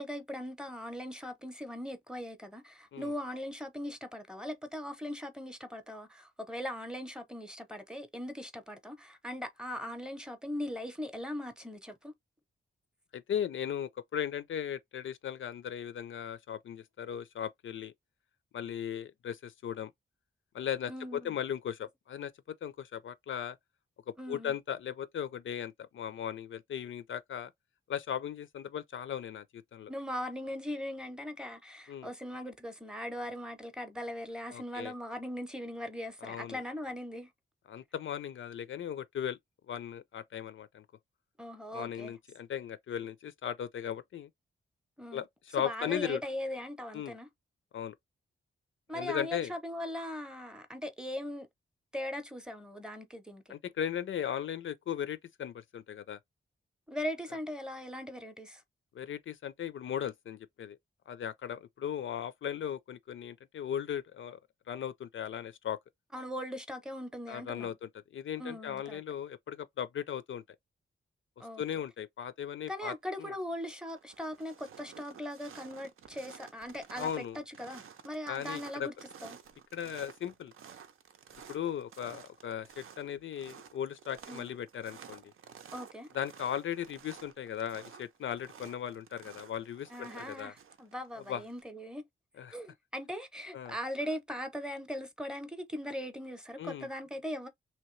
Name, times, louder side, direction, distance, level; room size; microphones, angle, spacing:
voice 1, 0.0-12.1 20.9-21.4 24.2-24.6 29.9-37.3 41.4-42.2 45.0-45.2 45.6-47.3 48.9-51.5 51.9-53.6 56.9-58.6 66.1-67.8 68.4-69.0 71.4-71.6 72.7-78.9 79.2-79.4 84.3-84.5 85.7-86.1 89.9-92.1 92.5-97.5, equal, 5° right, 0.6 m, -40 dB
voice 2, 13.1-17.9 18.5-19.9 20.5-22.3 22.6-23.6 24.3-27.5 27.9-29.9 31.9-32.1 34.5-34.9 36.2-36.6 37.7-39.4 39.7-40.8 41.7-44.3 45.1-45.3 45.5-46.2 46.9-47.1 47.7-47.9 48.9-49.5 53.5-56.2 58.9-60.8 61.1-64.4 64.7-65.8 67.3-70.4 71.4-72.9 73.2-73.3 77.0-77.4 78.3-78.9 79.7-80.5 81.5-85.2 86.1-90.5 91.3-91.4 92.4-92.6 93.5-93.8 96.6-96.9, left 9 dB, 70° left, 0.4 m, -37 dB
sound 1, 73.1-73.4 73.7-91.6, right 7 dB, 85° right, 0.6 m, -53 dB
3.0 x 2.9 x 3.1 m
wide cardioid pair, 140°, 21 cm